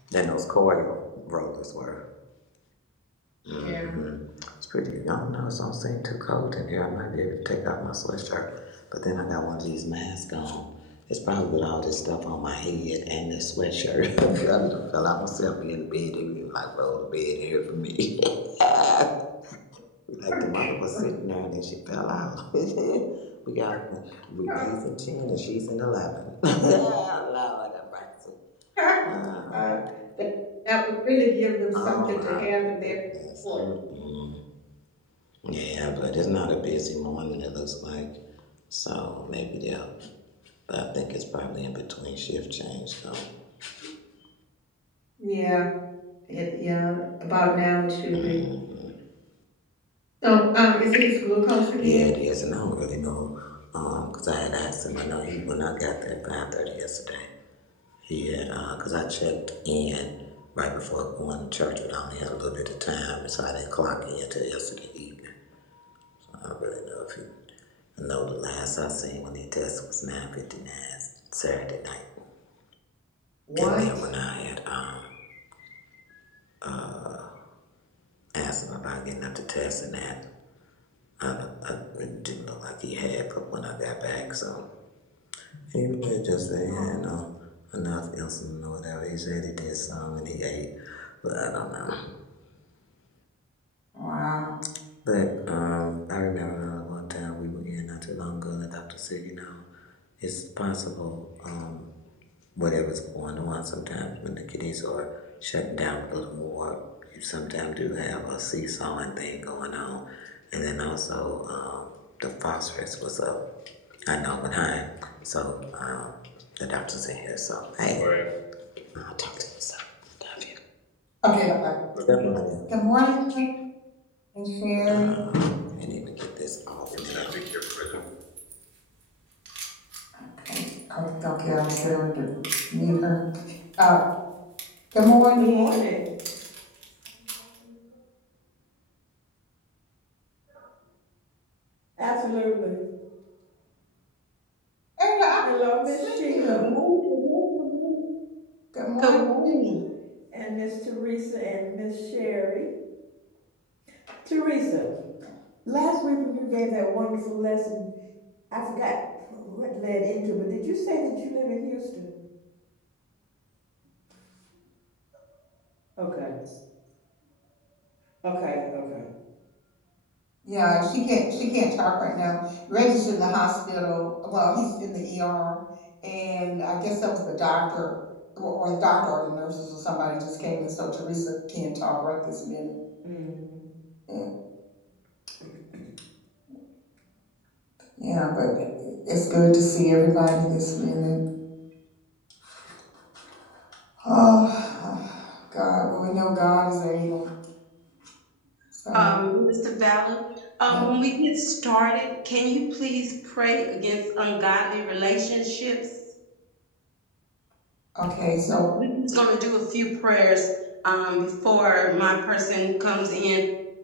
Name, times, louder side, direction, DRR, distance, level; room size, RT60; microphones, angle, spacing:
voice 1, 0.1-2.0 3.4-10.7 11.1-19.1 19.4-19.6 20.1-23.0 23.4-28.1 29.1-29.7 31.7-32.5 32.8-34.4 35.4-38.1 38.7-40.1 40.7-43.3 43.6-44.0 48.1-48.9 50.9-51.1 51.5-57.3 58.0-59.4 59.6-60.1 60.6-65.3 66.4-67.2 68.0-71.0 71.3-72.2 73.6-77.4 78.3-80.1 81.2-84.7 85.3-87.3 87.7-92.1 95.0-99.9 100.2-101.9 102.6-105.1 105.4-106.8 107.1-111.9 112.2-113.4 114.0-116.1 116.5-118.3 118.8-120.6 121.9-122.6 124.9-128.1, left 3 dB, 60° left, 7 dB, 0.7 m, -29 dB
voice 2, 3.5-4.0 20.3-20.7 20.9-21.0 24.5-24.7 28.8-28.9 29.5-29.8 30.2-30.3 30.6-32.9 33.4-33.6 45.2-45.7 46.3-48.4 50.2-52.1 73.5-73.9 86.7-86.8 93.9-94.6 121.2-121.7 122.7-123.4 124.3-125.1 130.1-130.6 130.9-132.2 132.7-133.4 133.8-134.0 134.9-135.8 145.0-145.4 146.0-146.6 148.7-149.2 149.4-149.5 170.4-175.6 176.0-177.9 178.4-182.7 184.1-184.2 188.0-191.2 192.4-192.7 193.1-193.2 193.5-193.6 194.0-197.3 198.8-199.1 200.7-200.8 207.9-208.6, left 2 dB, 20° left, -5 dB, 2.5 m, -23 dB
sound 1, 126.5-129.0 129.3-130.8 131.3-131.8 132.4-132.7 133.4-137.6, right 4 dB, 55° right, 1.5 m, -37 dB
voice 3, 135.4-136.0 137.6-137.8 142.0-142.8 145.4-146.7 150.3-152.7 154.2-154.9 155.7-157.9 158.5-159.0 159.3-162.1 166.0-166.3 168.2-169.1 183.0-183.6 185.7-185.8, equal, 35° right, -10 dB, 1.9 m, -27 dB
voice 4, 146.6-148.1 149.0-149.8 198.9-200.2 200.6-205.8 208.4-210.5 210.8-213.4, equal, 90° right, 1 dB, 1.4 m, -23 dB
7.6 x 3.1 x 5.7 m, 1.0 s
head